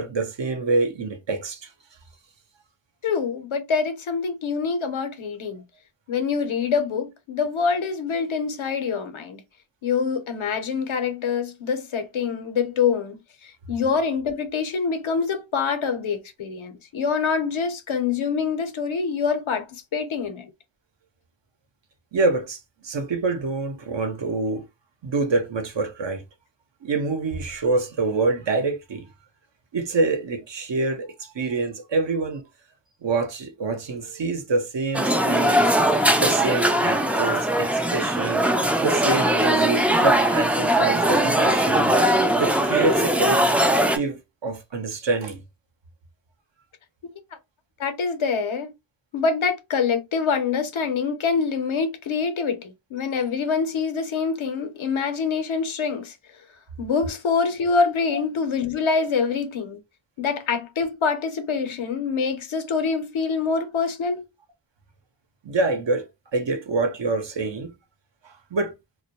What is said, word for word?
the same way in a text. True, but there is something unique about reading. When you read a book, the world is built inside your mind. You imagine characters, the setting, the tone. Your interpretation becomes a part of the experience. You are not just consuming the story, you are participating in it. Yeah, but s- some people don't want to do that much work, right? A movie shows the world directly. It's a like shared experience. Everyone watch watching sees the same scenes, the same actors, expression, the same music. That that creates a collective of understanding. Yeah, that is there. But that collective understanding can limit creativity. When everyone sees the same thing, imagination shrinks. Books force your brain to visualize everything. That active participation makes the story feel more personal. Yeah, I get I get what you are saying, but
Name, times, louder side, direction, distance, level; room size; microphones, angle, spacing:
voice 1, 0.0-1.7 22.1-24.6 25.0-26.2 26.8-29.1 29.7-32.4 33.0-42.0 42.3-43.5 43.9-45.4 58.1-58.2 65.4-67.8 68.2-68.7, right 3 dB, 65° right, 0.8 m, -26 dB
voice 2, 3.0-5.6 6.1-9.4 9.8-20.5 47.8-48.7 49.1-56.1 56.8-59.8 60.2-64.2, left 5 dB, 75° left, 0.7 m, -25 dB
sound 1, 34.9-44.0, right 1 dB, 5° right, 0.3 m, -20 dB
2.1 x 2.1 x 2.8 m
cardioid pair, 40°, 48 cm